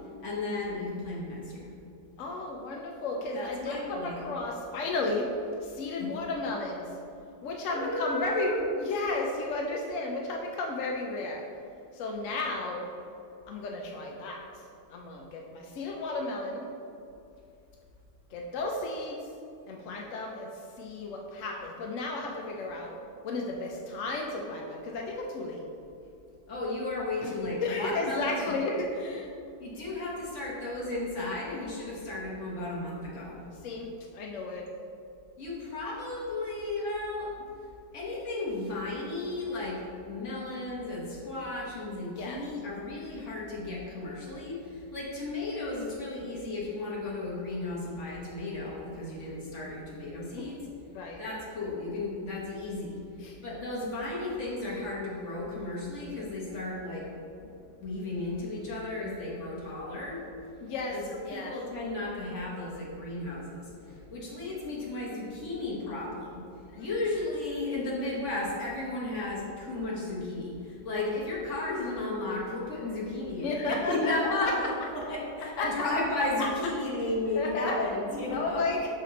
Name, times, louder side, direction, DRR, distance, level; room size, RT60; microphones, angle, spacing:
voice 1, 0.2-1.7 3.3-4.3 6.0-6.2 7.7-8.6 26.5-28.5 29.6-33.4 35.4-37.3 37.9-50.6 51.2-53.0 53.4-57.1 57.8-60.2 60.9-66.4 66.8-78.8, left 2 dB, 45° left, -5 dB, 1.5 m, -34 dB
voice 2, 2.2-5.3 5.6-6.9 7.4-11.5 11.9-12.9 13.5-14.4 14.9-16.6 18.3-19.2 19.7-20.5 20.8-23.0 23.2-25.6 27.2-27.3 27.6-29.3 33.6-33.9 34.1-34.7 42.2-42.4 50.4-50.5 50.9-51.2 53.2-53.4 60.6-61.0 61.2-61.5 66.8-66.9 73.4-74.5 75.4-75.7 76.4-76.5 77.4-77.9 78.3-78.9, left 3 dB, 70° left, 0 dB, 0.7 m, -33 dB
6.2 x 4.1 x 4.0 m, 2.6 s
omnidirectional pair, 1.9 m